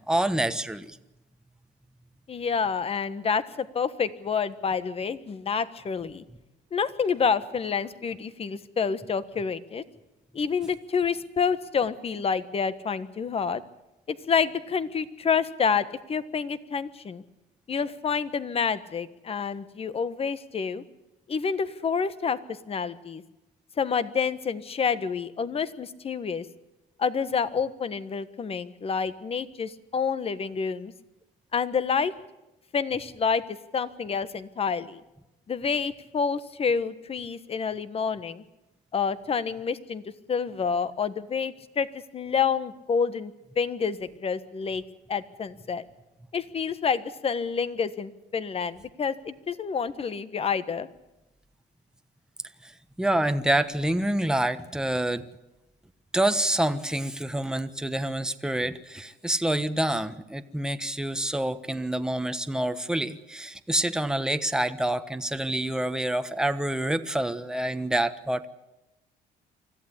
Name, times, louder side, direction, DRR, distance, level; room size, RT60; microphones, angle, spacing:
voice 1, 0.1-1.0 52.6-52.7 53.0-55.3 56.1-68.5, right 1 dB, 5° right, 9 dB, 1.2 m, -27 dB
voice 2, 2.3-6.2 6.7-9.8 10.3-13.6 14.1-17.2 17.7-20.8 21.3-22.4 22.7-23.2 23.8-26.4 27.0-30.9 31.5-32.1 32.7-35.0 35.5-38.4 38.9-40.0 40.3-44.8 45.1-45.8 46.3-50.9, left 6 dB, 35° left, 13 dB, 1.4 m, -28 dB
24.5 x 15.0 x 10.0 m, 0.98 s
cardioid pair, 110°, 17 cm